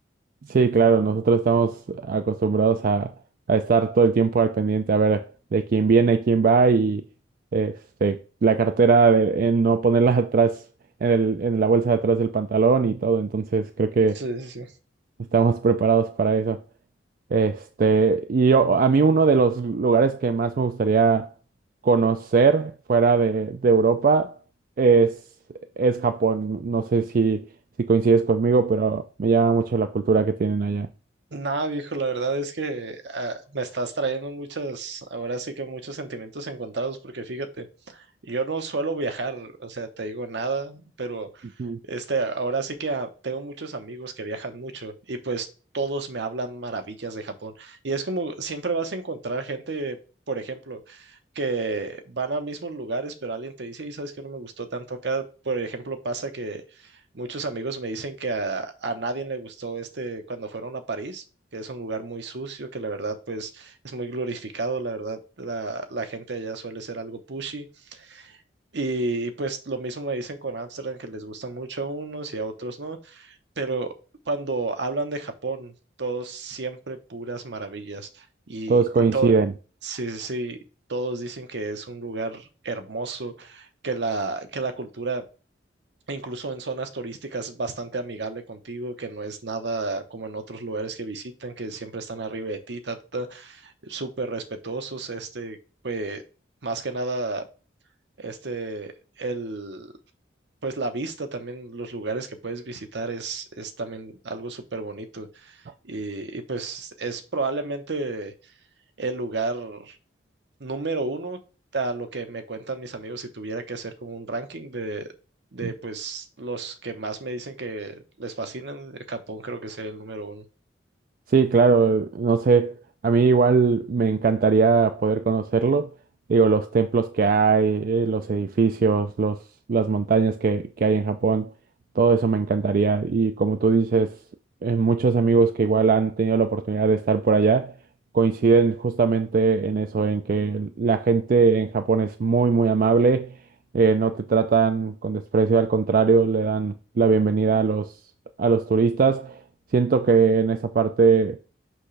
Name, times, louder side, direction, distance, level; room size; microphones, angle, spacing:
voice 1, 0.5-3.1 3.5-7.0 7.5-10.6 11.0-14.2 15.3-16.6 17.3-21.3 21.8-24.3 24.8-25.2 25.8-27.4 27.8-30.9 41.6-41.8 78.7-79.5 121.3-122.7 123.0-125.9 126.3-129.4 129.7-131.5 132.0-134.2 134.6-137.7 138.1-143.3 143.7-147.9 148.4-149.4 149.7-151.4, right 5 dB, 50° right, 0.3 m, -20 dB
voice 2, 14.1-14.7 31.3-41.4 41.9-45.5 45.7-50.0 50.3-61.2 61.5-68.4 68.7-73.9 74.3-75.7 76.0-79.4 79.8-80.6 80.9-85.2 86.1-95.6 95.8-96.2 96.6-97.4 98.2-99.9 100.6-108.3 109.0-110.0 110.6-111.4 111.7-115.1 115.5-120.4, right 3 dB, 70° right, 0.9 m, -31 dB
6.3 x 5.6 x 3.3 m
head